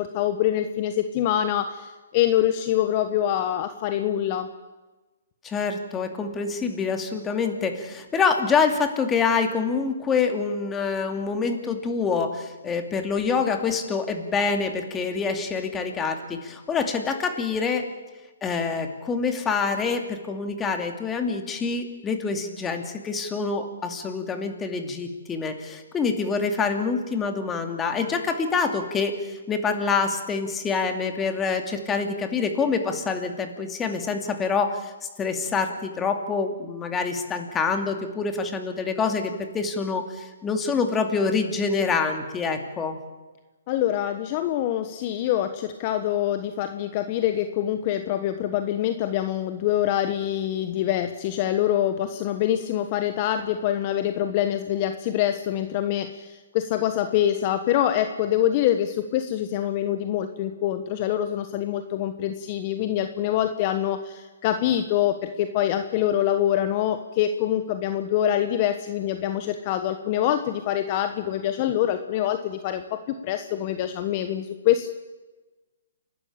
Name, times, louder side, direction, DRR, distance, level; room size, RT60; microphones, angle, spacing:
voice 1, 0.0-4.5 43.7-74.9, left 11 dB, 35° left, 9 dB, 1.2 m, -25 dB
voice 2, 5.4-17.9 18.4-34.9 35.2-43.0, left 5 dB, 15° left, 6 dB, 2.5 m, -26 dB
29.5 x 12.5 x 8.8 m, 1.2 s
hypercardioid pair, 145°, 0 cm